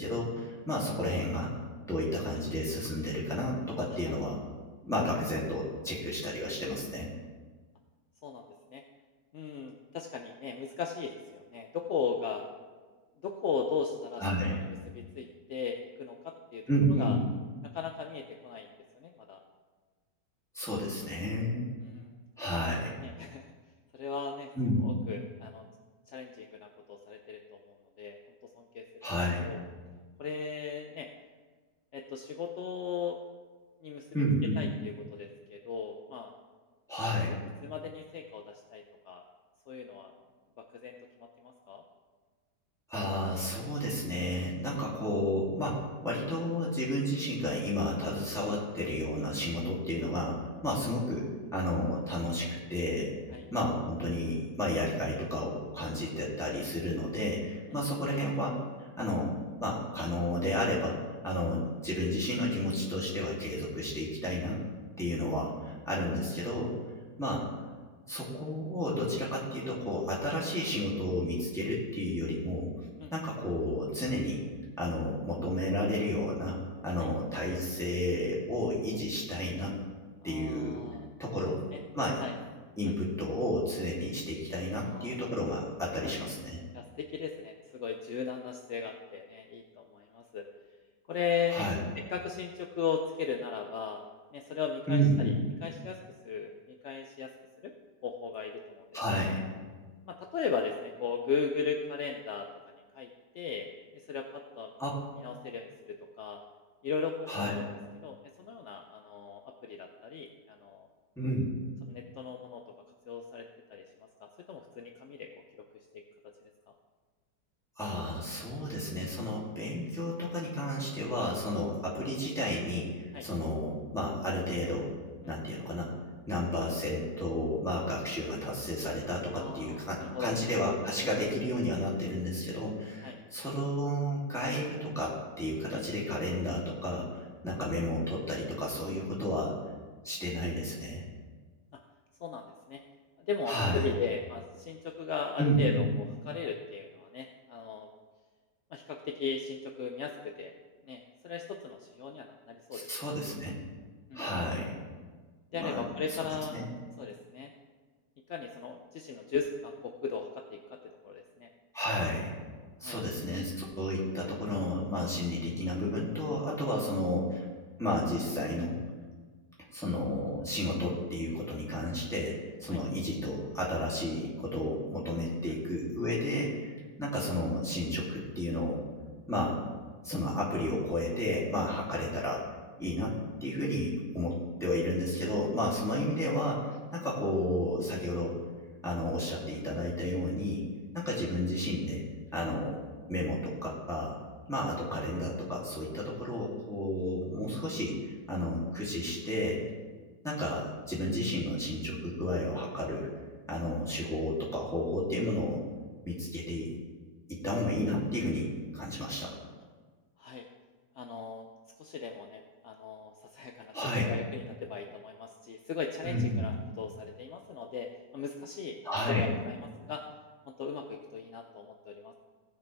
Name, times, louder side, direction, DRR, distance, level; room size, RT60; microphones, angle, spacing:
voice 1, 0.0-1.5 1.9-4.4 4.8-7.1 14.2-14.6 16.7-17.2 20.5-21.7 22.4-23.0 24.6-24.9 29.0-29.5 34.1-34.6 36.9-37.3 42.9-50.4 50.6-51.2 51.5-53.1 53.5-59.3 59.6-61.0 61.2-64.6 65.0-66.7 67.2-67.5 68.1-72.7 73.1-74.4 74.8-79.8 80.2-80.8 81.2-81.6 81.9-82.2 82.8-86.6 91.5-91.8 94.9-95.4 98.9-99.4 104.8-104.9 107.3-107.5 111.2-111.5 117.8-124.9 125.3-125.9 126.3-139.5 140.0-141.0 143.5-143.8 145.4-145.8 152.7-153.5 154.1-154.7 155.6-155.8 156.5-156.6 161.7-162.3 162.8-167.5 167.8-168.8 169.7-172.3 172.6-176.7 177.0-178.8 179.3-179.6 180.0-182.4 182.8-183.1 183.4-188.4 188.8-190.6 190.9-192.0 192.3-192.8 193.1-194.2 194.5-199.6 200.2-203.1 203.5-205.6 206.1-206.7 207.3-208.5 208.7-209.3 213.7-214.1 216.0-216.5 218.8-219.3, left 1 dB, ahead, -6 dB, 2.7 m, -32 dB
voice 2, 8.2-8.8 9.3-12.5 13.2-16.7 17.0-17.2 17.7-18.7 19.0-19.4 21.8-22.1 23.0-23.5 23.9-24.5 24.8-25.6 26.1-28.2 28.5-29.1 29.4-29.6 30.2-31.1 31.9-33.2 33.8-34.2 34.6-36.3 37.3-37.4 37.6-39.2 39.7-40.1 40.6-41.8 48.4-48.6 53.3-53.4 73.0-73.1 77.0-77.1 80.2-81.1 81.7-81.8 82.2-82.3 82.8-82.9 84.8-85.1 86.0-86.1 86.7-90.4 91.1-91.7 92.0-94.0 94.3-95.3 95.6-96.0 96.2-96.5 96.8-97.3 97.6-97.7 98.0-98.9 99.2-99.3 100.1-102.5 102.9-103.1 103.3-103.7 103.9-104.7 105.2-106.4 106.8-107.7 108.0-110.9 111.9-112.6 113.1-115.3 115.6-115.7 115.9-116.5 123.1-123.3 125.2-125.3 129.3-130.3 131.0-131.1 133.0-133.2 135.7-135.8 142.2-142.8 143.2-147.9 148.7-150.5 150.9-151.0 151.2-153.1 154.1-154.2 155.5-156.6 157.0-157.5 158.3-160.8 161.0-161.5 162.8-163.0 172.7-172.8 175.5-175.6 210.2-210.4 211.0-211.5 211.8-217.9 218.1-218.8 219.1-219.6 219.9-220.0 220.5-222.1, left 6 dB, 65° left, 3 dB, 0.7 m, -37 dB
17.0 x 6.7 x 3.4 m, 1.4 s
omnidirectional pair, 1.9 m